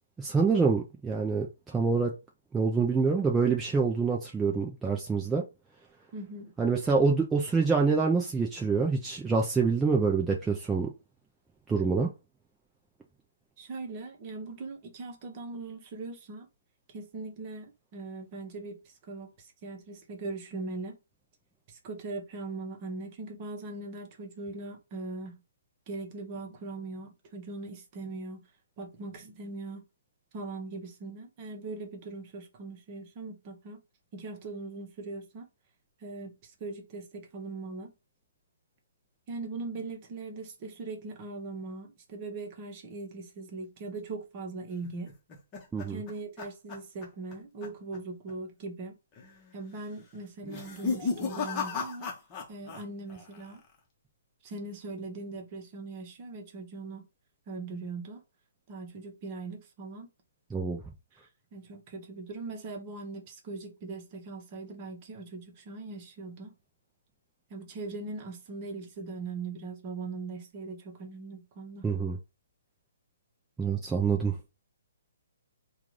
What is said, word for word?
Sanırım yani tam olarak ne olduğunu bilmiyorum da böyle bir şey olduğunu hatırlıyorum dersimizde. Hı hı. Hani mesela o, o süreci anneler nasıl geçiriyor? Hiç rastlayabildin mi böyle bir depresyon durumuna? Şöyle, yani bu durum iki haftadan uzun sürüyorsa kesinlikle e, bence bir psikolog, psikiyatristle görüşülmeli. Psikoterapi almalı anne. Çünkü bazı anneler çocuğuyla e, gerekli bağ kuramıyor. Çocuğunu istemiyor, bakmak istemiyor falan gibisinden. Eğer böyle bir durum söz konusuysa mutlaka iki haftadan uzun sürüyorsa e, psikolojik destek alınmalı. Yani bunun belirtileri de işte sürekli ağlama, işte bebeğe karşı ilgisizlik ya da çok fazla ilgi, Hı hı. kendini yetersiz hissetme, uyku bozukluğu gibi. Ya ben mesela duymuştum, görmedim. Ee, anne mesela senin söylediğin depresyonu yaşıyor ve çocuğunu öldürüyordu. Daha çocuk bir aylık falan. Oo. Yani çok kötü bir durum. Mesela bu anne psikolojik bir destek alsaydı belki o çocuk şu an yaşıyordu. Ya bu çevrenin aslında ilgisi de önemli biraz. Babanın desteği de çok önemli bu konuda. Hı hı. Evet, anladım.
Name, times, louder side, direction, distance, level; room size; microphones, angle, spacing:
voice 1, 0.2-2.1 2.5-5.4 6.6-10.9 11.7-12.1 45.7-46.0 60.5-60.8 71.8-72.2 73.6-74.4, right 4 dB, 10° right, 0.5 m, -26 dB
voice 2, 6.1-6.5 13.6-16.5 16.9-21.0 21.7-25.4 25.9-28.5 28.8-29.9 30.3-33.8 34.1-35.5 36.0-37.9 39.3-45.1 45.9-48.9 49.5-52.1 52.5-53.6 54.4-57.1 57.5-58.2 58.7-60.1 61.5-66.5 67.5-71.9, right 3 dB, 35° right, 1.0 m, -40 dB
sound 1, 44.8-47.3 47.6-48.0 48.3-48.4 49.1-49.5 50.4-52.8 53.1-53.7, left 5 dB, 25° left, 0.9 m, -35 dB
3.6 x 2.4 x 3.1 m
figure-of-eight pair, 135°, 0 cm